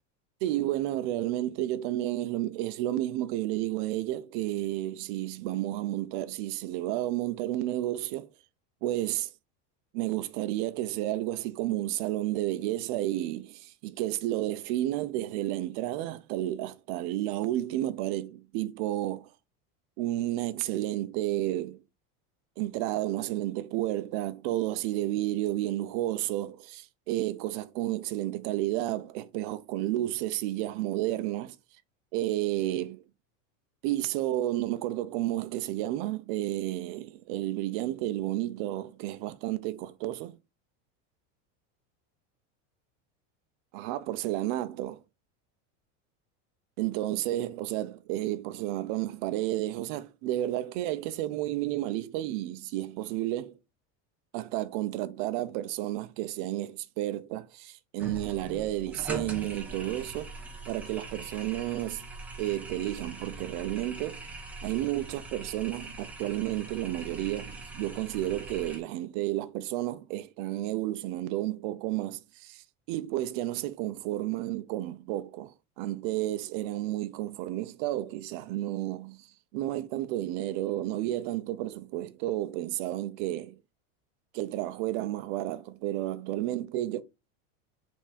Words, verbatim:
Sí, bueno, realmente yo también es lo, es lo mismo que yo le digo a ella, que si vamos a montar, si se le va a montar un negocio, pues me gustaría que sea algo así como un salón de belleza y, y que es- lo defina desde la entrada hasta, el- hasta la última pared, tipo una excelente entrada, una excelente puerta, todo así de vidrio bien lujoso, eh, cosas con excelente calidad, espejos con luces, sillas modernas, eh, piso, no me acuerdo cómo es que se llama, eh, el brillante, el bonito, que es bastante costoso. Ajá, porcelanato. Entonces, o sea, eh, porcelanato en las paredes, o sea, de verdad que hay que ser muy minimalista y si es posible hasta contratar a personas que sean expertas en el área de diseño y todo eso para que las personas eh, te elijan, porque realmente hay muchas personas actualmente, la mayoría, yo considero que la gente, las personas están evolucionando un poco más y pues ya no se conforman con poco. Antes eran muy conformistas o quizás no, no hay tanto dinero, no había tanto presupuesto o pensaban que que el trabajo era más barato, pero actualmente yo,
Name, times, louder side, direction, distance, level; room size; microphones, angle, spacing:
voice 1, 0.4-8.3 8.8-9.3 9.9-19.3 20.0-21.8 22.6-31.5 32.1-33.0 33.8-40.4 43.7-45.0 46.8-53.6 54.3-60.3 60.7-62.0 62.4-64.3 64.6-79.3 79.5-83.5 84.3-87.0, right 14 dB, 45° right, 0.6 m, -31 dB
sound 1, 58.0-68.8, right 3 dB, 5° right, 0.7 m, -42 dB
5.1 x 3.7 x 5.1 m
supercardioid pair, 180°, 36 cm